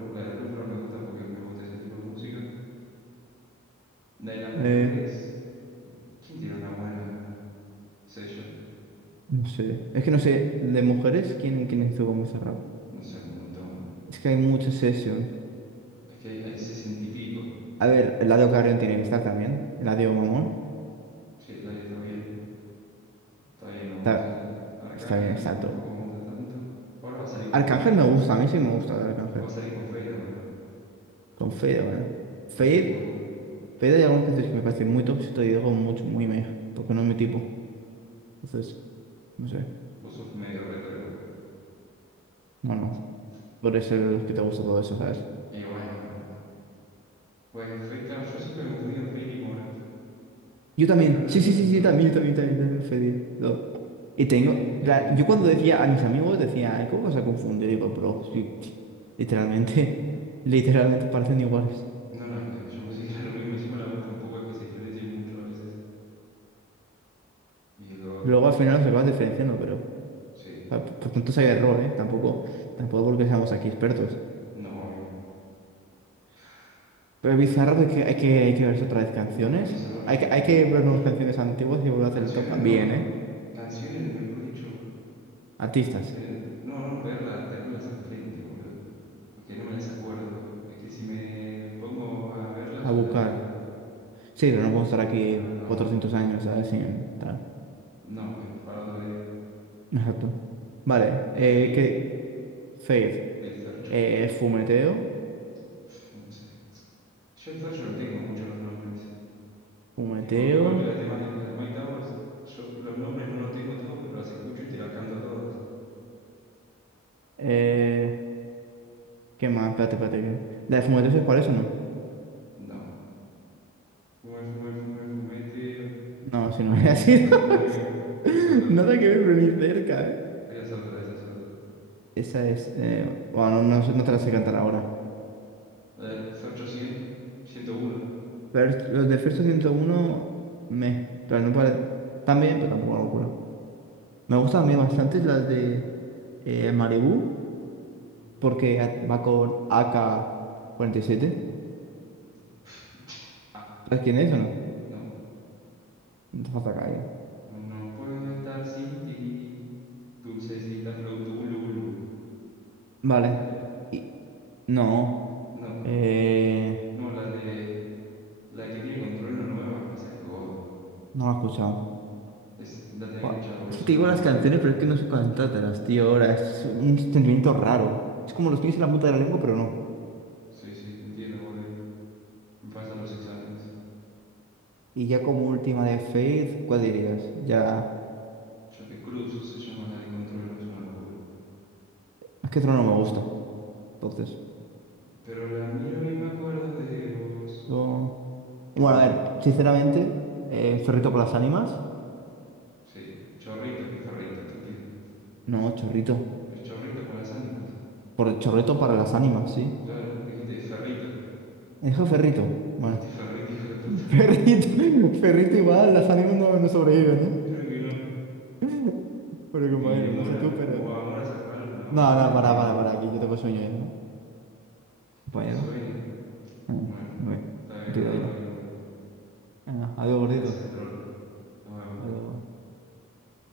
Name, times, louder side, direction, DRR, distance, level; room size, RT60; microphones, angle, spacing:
voice 1, 0.0-2.4 4.2-5.3 5.9-7.3 8.1-8.6 12.9-13.8 16.2-17.5 21.4-22.3 23.6-24.5 24.8-26.7 27.0-28.0 29.4-30.5 32.5-33.2 40.0-41.2 45.5-46.3 47.5-49.7 50.9-51.9 54.3-55.4 62.1-65.7 67.8-68.3 70.3-70.6 74.5-75.1 76.3-76.8 77.4-77.7 79.3-80.9 82.1-83.0 83.5-84.8 86.1-88.8 89.4-93.6 95.3-96.1 98.0-99.2 101.3-101.8 103.4-104.0 105.9-106.8 107.4-109.1 110.2-112.1 112.4-115.5 122.6-122.9 124.2-125.9 127.4-128.7 130.5-131.5 136.0-137.0 137.4-138.0 148.2-148.4 152.2-153.2 153.5-153.6 154.9-155.0 157.5-159.6 160.2-162.0 163.3-163.5 165.5-165.8 166.9-167.8 168.5-170.6 172.4-174.6 180.5-181.7 182.6-183.7 188.7-191.2 195.2-197.6 198.8-199.1 202.8-204.9 206.5-207.7 209.8-211.3 212.8-214.1 217.5-218.0 219.7-222.8 225.5-226.0 226.8-227.2 227.7-228.7 230.3-231.0 231.6-232.0, equal, 20° right, -8 dB, 3.1 m, -35 dB
voice 2, 4.6-4.9 9.3-12.6 14.1-15.3 17.8-20.5 24.1-24.2 25.1-25.8 27.5-29.5 31.4-32.1 32.6-32.9 33.8-36.5 36.8-37.4 38.5-38.7 39.4-39.7 42.6-43.0 43.6-45.2 50.8-53.6 54.2-54.6 54.8-58.7 59.2-59.9 60.4-61.8 68.2-69.8 70.7-72.4 72.8-74.1 77.2-79.7 80.1-83.0 85.6-86.1 92.8-93.4 94.4-97.4 99.9-100.3 100.9-102.0 102.8-103.2 103.9-105.0 110.0-110.8 117.4-118.1 119.4-120.4 120.7-121.7 126.2-127.6 128.2-130.2 132.2-134.9 138.5-140.3 140.7-141.0 141.3-141.8 142.3-143.3 144.3-145.8 146.5-147.2 148.4-150.3 150.8-151.4 153.9-154.5 156.3-157.1 163.0-163.4 163.9-164.0 164.7-165.1 165.8-166.8 171.1-171.8 173.2-173.3 173.9-178.0 178.3-179.7 185.0-187.9 192.5-193.3 194.0-194.3 197.7-198.1 198.8-199.2 199.4-200.1 200.5-201.7 205.5-206.2 208.2-209.7 211.8-212.5 212.8-213.0 213.9-217.3 218.6-219.0 219.5-220.8 221.9-223.9 225.3-225.7 226.7-226.9 227.2-227.4 227.9-228.3 229.7-230.5 232.0-232.6, right 4 dB, 85° right, 8 dB, 0.5 m, -22 dB
14.0 x 7.3 x 5.4 m, 2.6 s
head